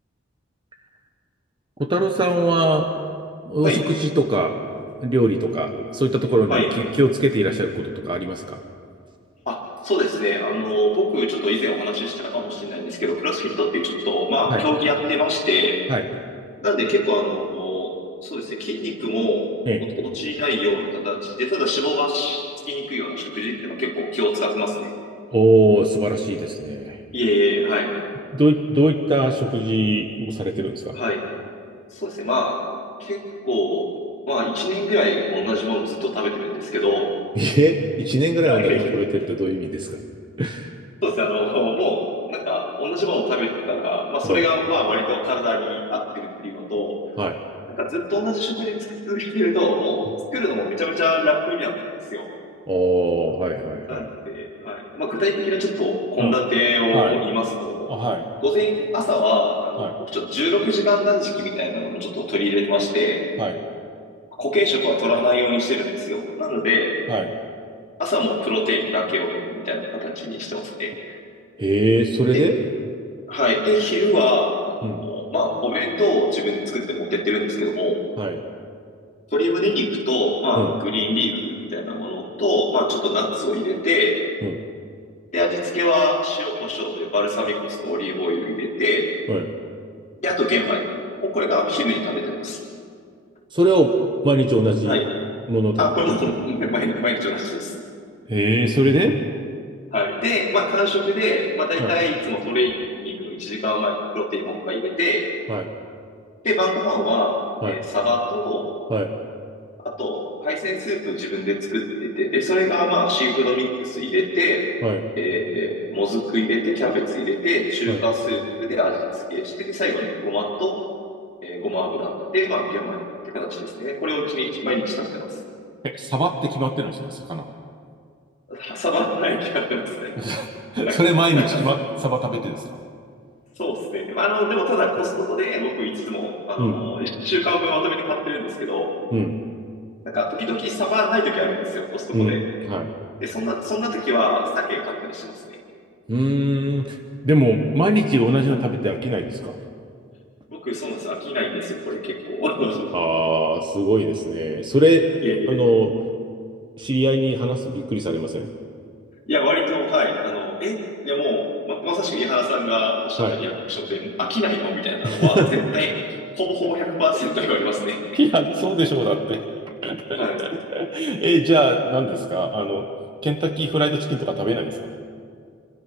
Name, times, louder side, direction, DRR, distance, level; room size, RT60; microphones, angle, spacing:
voice 1, 1.8-2.9 3.5-4.5 5.0-8.6 14.5-14.6 15.9-16.0 19.7-19.8 25.3-27.0 28.3-30.9 37.3-40.0 40.4-40.7 44.2-44.4 47.2-47.4 52.7-54.1 56.2-56.3 56.9-57.2 57.9-58.2 59.8-59.9 63.4-63.6 67.1-67.3 71.6-72.6 74.8-75.1 78.2-78.4 80.6-80.7 84.4-84.6 89.3-89.5 93.5-95.0 95.5-96.1 98.3-99.2 101.8-101.9 105.5-105.7 107.6-107.8 108.9-109.1 114.8-115.0 117.9-118.0 125.8-127.5 130.2-130.5 130.7-132.6 136.6-136.8 139.1-139.3 142.1-142.4 142.6-142.9 146.1-147.0 147.2-149.6 152.9-155.1 155.5-155.9 156.8-158.5 163.2-163.3 165.0-165.5 168.1-169.4 169.8-172.9 173.2-174.7, right 1 dB, 25° right, 5 dB, 1.3 m, -21 dB
voice 2, 9.5-15.8 16.6-17.9 18.2-19.5 20.1-24.9 27.1-27.9 30.9-31.2 31.9-32.6 33.0-33.8 34.3-37.1 38.5-38.8 41.0-47.0 47.8-48.8 49.1-50.1 50.3-52.2 53.9-57.9 58.4-59.8 60.1-63.2 64.4-67.0 68.0-71.2 72.3-72.4 73.3-78.0 79.3-84.1 85.3-89.1 90.2-90.8 91.2-92.6 94.8-95.1 95.8-97.7 99.9-102.7 103.0-105.2 106.4-107.4 107.6-108.7 109.8-114.6 115.2-120.8 121.4-123.0 123.3-125.2 128.5-130.1 130.8-131.0 131.3-131.6 133.6-138.9 140.0-142.4 143.2-145.6 150.5-152.8 155.2-155.6 159.3-160.8 161.0-165.9 166.3-168.0 170.1-170.5, left 1 dB, 40° left, -3 dB, 4.3 m, -23 dB
27.0 x 26.0 x 6.3 m, 2.2 s
head